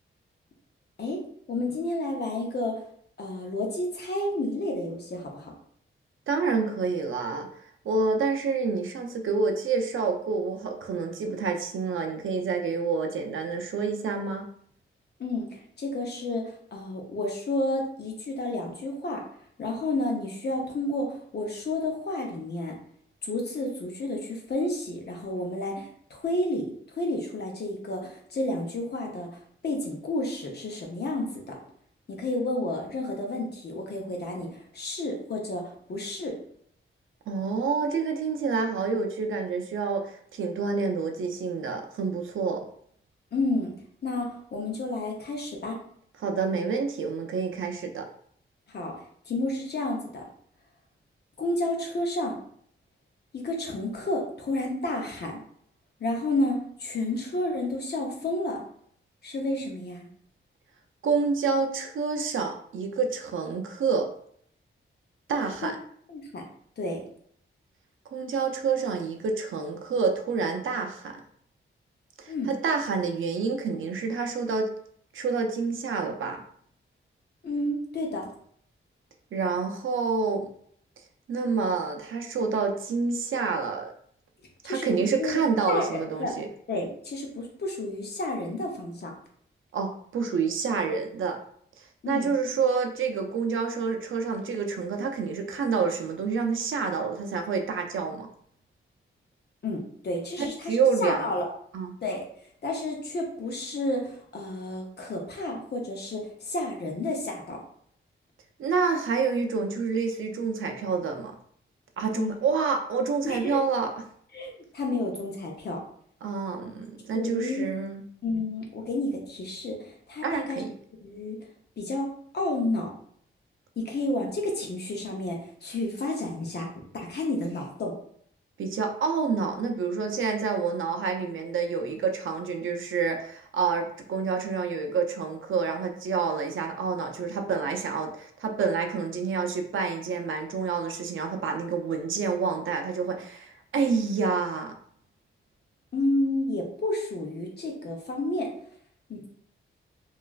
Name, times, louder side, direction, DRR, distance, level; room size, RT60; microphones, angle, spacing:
voice 1, 1.5-2.7 3.2-5.5 15.2-19.2 19.6-22.7 23.2-26.7 26.9-31.6 32.1-35.6 35.9-36.3 43.3-43.7 44.0-45.8 48.7-48.9 49.3-50.2 51.4-52.3 53.3-55.3 56.0-58.6 59.2-60.1 65.6-65.7 66.1-66.4 66.8-67.0 72.3-72.5 77.4-78.3 84.7-86.3 86.7-89.1 92.0-92.3 99.6-101.5 102.0-102.2 102.6-107.6 112.1-112.4 113.2-113.6 114.3-115.8 117.1-117.7 118.2-120.6 121.0-121.4 121.8-122.1 122.3-122.9 123.8-127.9 145.9-148.5 149.1-149.3, left 2 dB, 50° left, 1 dB, 0.7 m, -31 dB
voice 2, 6.3-7.5 7.8-14.4 37.3-42.6 46.2-48.1 61.0-64.1 65.3-65.8 68.1-71.2 72.2-74.7 75.1-76.4 79.3-80.5 81.3-83.9 84.6-86.5 89.7-91.4 91.8-98.3 100.4-101.3 101.7-101.9 108.6-111.3 112.0-113.9 116.2-118.0 120.2-120.7 128.6-144.7, right 5 dB, 70° right, 4 dB, 0.5 m, -28 dB
3.0 x 2.3 x 2.3 m, 0.63 s
wide cardioid pair, 125°, 21 cm